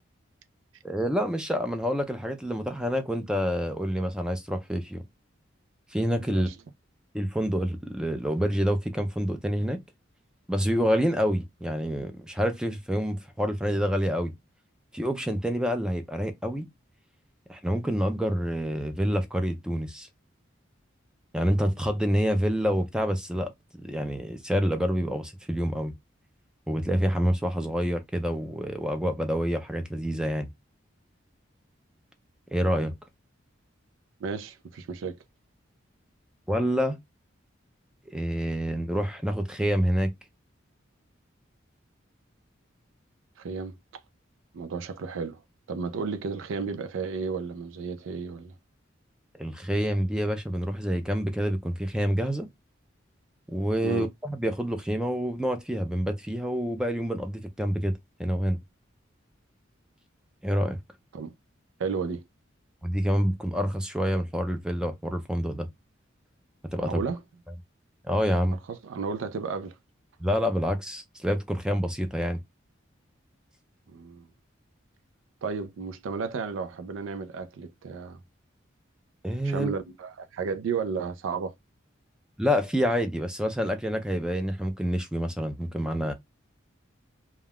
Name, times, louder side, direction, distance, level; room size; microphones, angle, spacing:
voice 1, 0.8-5.0 5.9-6.5 7.1-9.8 10.5-14.3 14.9-16.7 17.5-20.1 21.3-23.5 23.8-25.9 26.7-30.5 32.5-32.9 36.5-37.0 38.1-40.1 49.4-52.5 53.5-58.6 60.4-60.8 62.8-65.7 66.7-67.0 68.1-68.6 70.2-72.4 79.2-79.7 82.4-86.1, equal, 5° right, 0.3 m, -27 dB
voice 2, 34.2-35.2 43.4-43.7 44.5-45.4 45.7-48.5 53.8-54.1 61.1-61.3 61.8-62.2 66.8-67.2 68.7-69.8 73.9-74.3 75.4-78.2 79.4-81.5, right 5 dB, 85° right, 0.4 m, -33 dB
2.3 x 2.2 x 3.4 m
head